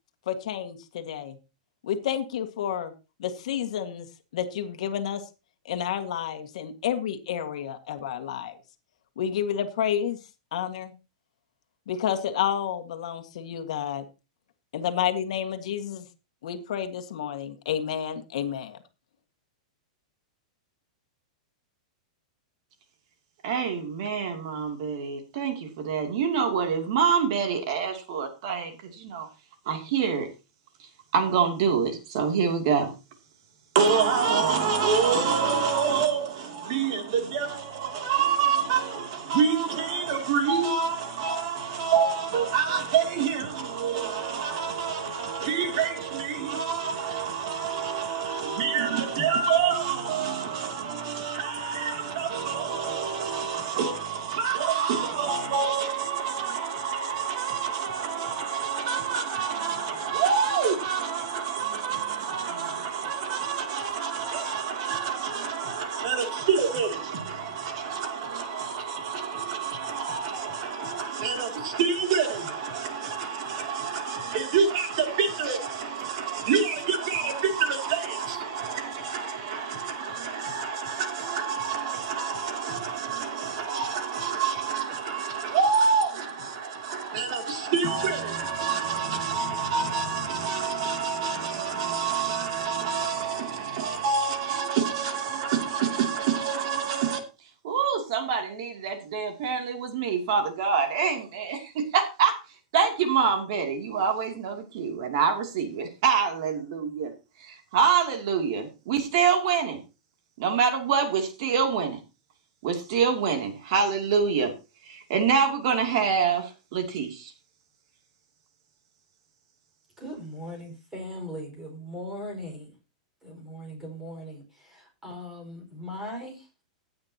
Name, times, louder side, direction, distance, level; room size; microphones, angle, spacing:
voice 1, 0.3-1.4 1.8-2.9 3.2-4.1 4.3-5.2 5.7-8.6 9.2-10.2 10.5-10.9 11.9-14.1 14.7-16.1 16.4-18.8, left 9 dB, 65° left, 1.8 m, -30 dB
voice 2, 23.4-29.3 29.7-30.3 30.8-32.9 33.7-97.2 97.6-102.4 102.7-107.1 107.4-109.8 110.4-112.0 112.6-114.5 114.9-117.3, right 6 dB, 45° right, 2.7 m, -27 dB
voice 3, 120.0-122.8 123.2-126.5, equal, 5° right, 5.1 m, -39 dB
16.0 x 9.7 x 2.9 m
supercardioid pair, 170°, 4 cm